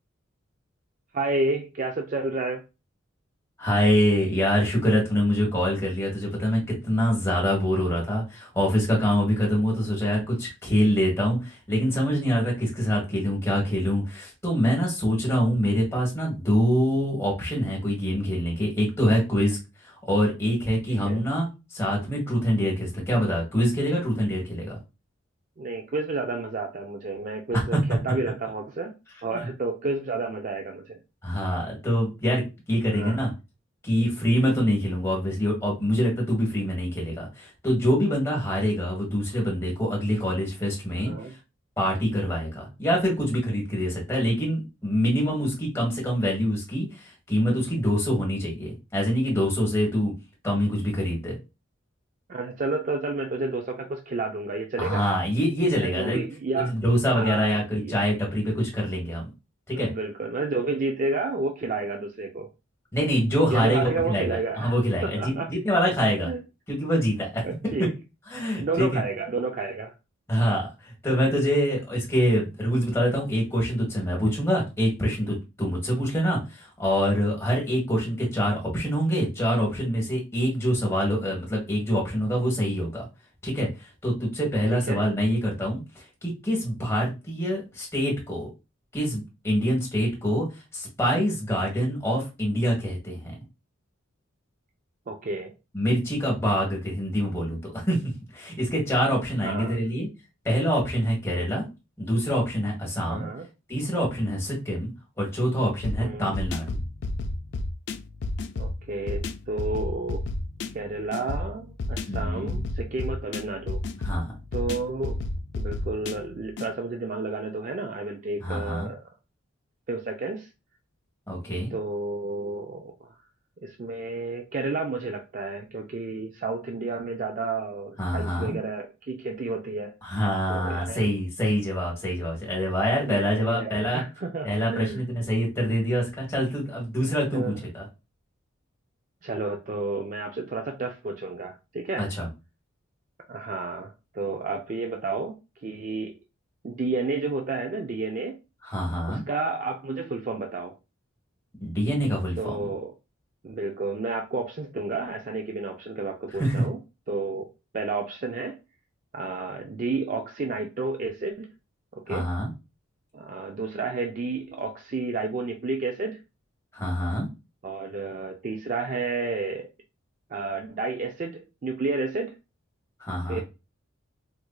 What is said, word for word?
हाय, क्या सब चल रहा है। हाय यार, शुक्र है तूने मुझे कॉल कर लिया। तुझे पता है मैं कितना ज़्यादा बोर हो रहा था। ऑफिस का काम अभी ख़त्म हुआ तो सोचा यार कुछ खेल लेता हूँ, लेकिन समझ नहीं आ रहा था किसके साथ खेलूँ, क्या खेलूँ। तो मैं ना सोच रहा हूँ, मेरे पास ना दो ऑप्शन है कोई गेम खेलने के। एक तो है क्विज, और एक है कि ठीक हम है। ना साथ में ट्रूथ एंड डेयर खेलते हैं। क्या बता, क्विज खेलेगा ट्रूथ एंड डेयर खेलेगा? नहीं, क्विज में ज़्यादा मज़ा आता है मुझे। मैं क्विज खेलता भी रहता हूँ अक्सर। और तो क्विज में ज़्यादा मज़ा आएगा मुझे। हाँ तो यार, ये करेंगे हाँ। ना कि फ्री में तो नहीं खेलूंगा ऑब्वियसली, और और मुझे लगता है तू भी फ्री में नहीं खेलेगा। तो जो भी बंदा हारेगा वो दूसरे बंदे को अगले कॉलेज फेस्ट में हाँ। पार्टी करवाएगा, या फिर कुछ भी खरीद के दे सकता है, लेकिन मिनिमम उसकी कम से कम वैल्यू, उसकी कीमत उसकी दो सौ होनी चाहिए। ऐसे नहीं कि दो सौ से तू कम ही कुछ भी खरीद दे। अच्छा, चलो तो चल, मैं तुझे दो सौ का कुछ खिला दूंगा, ये चलेगा। हाँ ये ये या चलेगा, जो भी, लाइक या कुछ डोसा वगैरह या हाँ कोई ये, चाय टपरी पे कुछ कर लेंगे हम। ठीक है। बिल्कुल, मैं जो भी जीतेगा वो खिलाएगा दूसरे को। नहीं नहीं, जो या जो हारेगा वो हारेगा वो खिलाएगा। खिलाएगा। हाँ वो खिलाएगा, जीत जीतने वाला खाएगा, क्योंकि वो जीता है। ठीक। दोनों ठीक है। खाएगा, दोनों खाएगा। हाँ तो मैं तुझे इसके रूल्स बता देता हूँ। एक क्वेश्चन तुझसे मैं पूछूंगा, एक प्रश्न तू तू मुझसे पूछ लेना। और हर एक क्वेश्चन के चार ऑप्शन होंगे। चार ऑप्शन में से एक जो सवाल हो, अ, मतलब एक जो ऑप्शन होगा वो सही होगा। ठीक है। तो तुझसे पहला ठीक है। सवाल मैं ये करता हूँ कि किस भारतीय स्टेट को, किस इंडियन स्टेट को स्पाइस गार्डन ऑफ इंडिया कहते हैं? ओके। मिर्ची का बाग अगर हिंदी में बोलूं तो। इसके चार ऑप्शन आएंगे हाँ। तेरे लिए। पहला ऑप्शन है केरला, दूसरा ऑप्शन है असम, हाँ। तीसरा ऑप्शन है सिक्किम, और चौथा ऑप्शन है हम्म, तमिलनाडु। ओके। तो केरला, असम, हम्म, सिक्किम और तमिलनाडु। हाँ तो बिल्कुल, थोड़ा सा मुझे दिमाग लगाने दो, है ना। आई विल टेक हाँ हाँ। Few seconds. ओके। तो इसमें केरला मुझे लगता है, क्योंकि साउथ इंडिया में ज़्यादा हाँ स्पाइस हाँ वगैरह की खेती होती है। तो हाँ, इसमें सही सही जवाब, सही जवाब। अरे वाह यार, पहला बिल्कुल जवाब, पहला पहला प्रश्न तूने सही उत्तर दे दिया उसका। चल तू अब दूसरा तू पूछेगा। चलो, तो मैं आपसे थोड़ा सा टफ पूछूंगा, ठीक है। अच्छा। हाँ, तो आप ये बताओ कि डीएनए जो होता है ना, डीएनए, हाँ हाँ। उसका आप मुझे फुल फॉर्म बताओ। डीएनए का फुल फॉर्म? तो बिल्कुल, मैं आपको ऑप्शंस दूंगा, ऐसा नहीं कि बिना ऑप्शन के मैं आपको पूछ रहा हूँ। तो पहला ऑप्शन है D oxy nitro acid. Okay. हाँ हाँ दूसरा है D oxy ribo nucleic acid. हाँ हाँ और अ, तीसरा है डाई एसिड न्यूक्लियर एसिड। हाँ हाँ।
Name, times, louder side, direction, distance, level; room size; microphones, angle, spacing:
voice 1, 1.1-2.6 15.3-15.5 20.9-21.3 25.6-28.9 29.2-31.0 32.9-33.3 41.0-41.3 52.3-55.1 55.8-56.7 57.0-57.5 57.8-58.0 59.7-62.5 63.5-64.7 65.0-65.5 66.2-66.4 67.4-67.9 68.6-69.9 84.7-85.1 95.1-95.5 99.4-99.8 103.1-103.5 106.0-106.4 108.6-110.2 110.7-113.8 114.5-115.2 115.6-119.0 119.9-120.5 121.7-123.1 123.6-129.9 130.5-131.0 133.0-135.0 137.3-137.5 139.2-142.1 143.3-145.3 145.6-146.1 146.6-148.4 149.1-150.7 152.4-152.9 153.4-156.8 157.1-157.5 157.7-158.6 159.1-161.5 162.1-162.3 163.1-166.2 167.6-169.7 170.3-172.3 173.3-173.4, right 3 dB, 40° right, 0.4 m, -31 dB
voice 2, 3.6-19.6 19.8-21.5 21.7-24.8 27.5-27.6 29.3-29.5 31.2-32.4 32.7-33.3 33.8-41.1 41.8-50.1 50.4-51.3 54.8-56.2 56.6-59.3 59.7-59.9 62.9-66.3 66.7-67.4 68.3-69.0 70.3-70.6 71.0-83.1 83.4-83.7 84.0-85.8 86.2-88.5 88.9-90.5 90.7-93.3 95.7-100.1 100.4-101.7 102.0-103.3 103.7-104.9 105.2-106.8 112.1-112.6 114.0-114.3 118.4-118.9 121.3-121.7 128.0-128.6 130.0-134.0 134.4-137.9 142.0-142.3 148.7-149.2 151.6-152.6 156.4-156.6 162.1-162.5 166.7-167.3 173.0-173.4, equal, 15° left, 1.2 m, -25 dB
sound 1, 105.8-116.7, left 2 dB, 60° left, 0.3 m, -32 dB
4.4 x 2.6 x 2.3 m
head